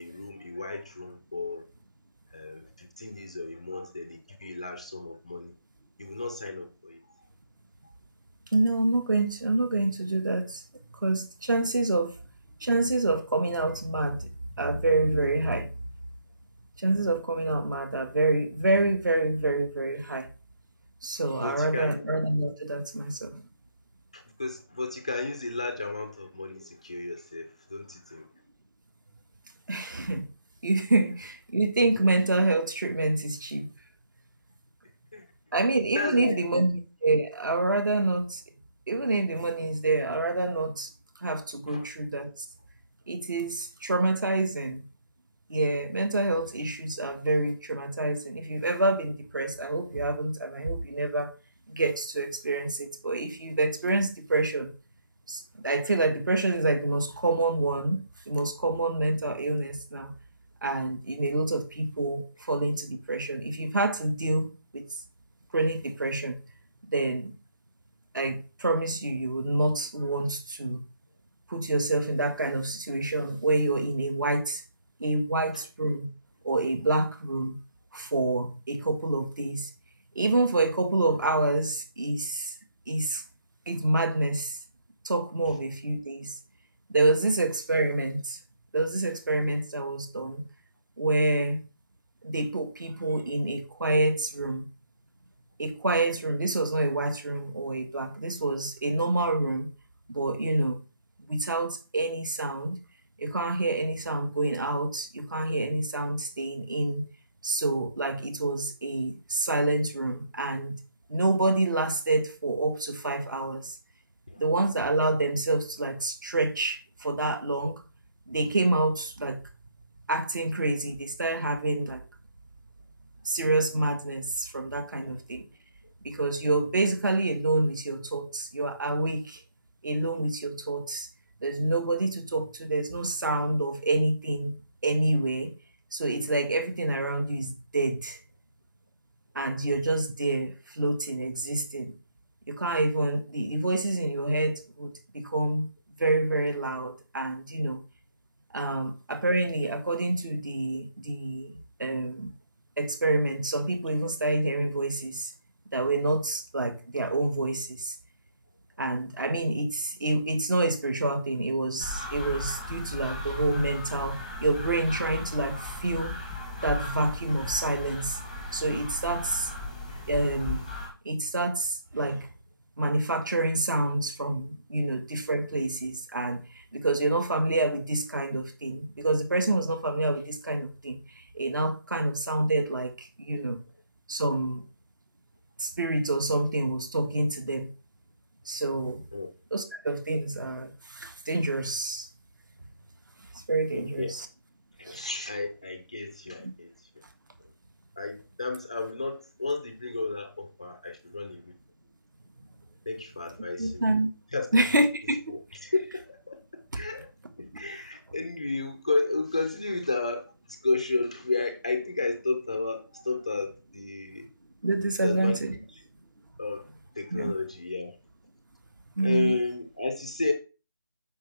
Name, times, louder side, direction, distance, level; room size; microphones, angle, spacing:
voice 1, 0.0-1.6 2.3-5.5 6.0-7.0 21.4-22.1 24.1-28.3 32.0-32.1 35.1-35.2 35.9-36.7 41.7-41.9 114.3-114.4 125.0-125.2 189.1-189.3 193.7-194.1 194.8-196.7 198.0-201.5 202.9-204.0 204.3-204.7 205.3-207.1 207.4-214.3 215.0-215.6 216.4-216.6 217.0-218.0 219.0-220.3, left 3 dB, 15° left, 0.5 m, -32 dB
voice 2, 8.5-10.6 11.0-12.1 12.6-15.7 16.8-20.3 21.0-23.4 29.7-30.3 30.6-33.7 35.5-38.4 38.9-40.9 41.2-42.4 43.1-44.9 45.5-51.3 51.7-54.7 55.3-60.1 60.6-64.9 65.5-66.4 66.9-67.3 68.1-70.8 71.5-74.6 75.0-76.1 76.4-77.6 77.9-79.7 80.1-82.5 82.9-83.2 83.7-84.6 85.0-86.4 86.9-88.4 88.7-90.5 91.0-91.6 92.2-94.7 95.6-99.7 100.1-100.8 101.3-102.8 103.2-107.0 107.4-110.8 111.1-113.8 114.4-117.8 118.3-119.4 120.1-122.0 123.2-125.4 126.0-129.4 129.8-131.1 131.4-134.6 134.8-135.5 135.9-138.2 139.3-141.9 142.5-145.7 146.0-147.8 148.5-151.5 151.8-152.3 152.8-155.3 155.7-157.9 158.8-166.2 166.6-168.2 168.5-169.5 170.1-170.7 171.0-172.3 172.8-181.0 181.3-183.6 184.1-184.7 185.6-187.7 188.4-189.0 189.5-192.1 193.5-194.3 194.8-195.0 203.6-204.1 204.5-205.2 205.6-205.7 214.6-215.5 217.1-217.3 219.0-219.4, right 2 dB, 55° right, 1.6 m, -27 dB
sound 1, 161.8-170.9, left 2 dB, 5° right, 0.9 m, -36 dB
9.0 x 5.9 x 3.4 m
figure-of-eight pair, 175°, 13 cm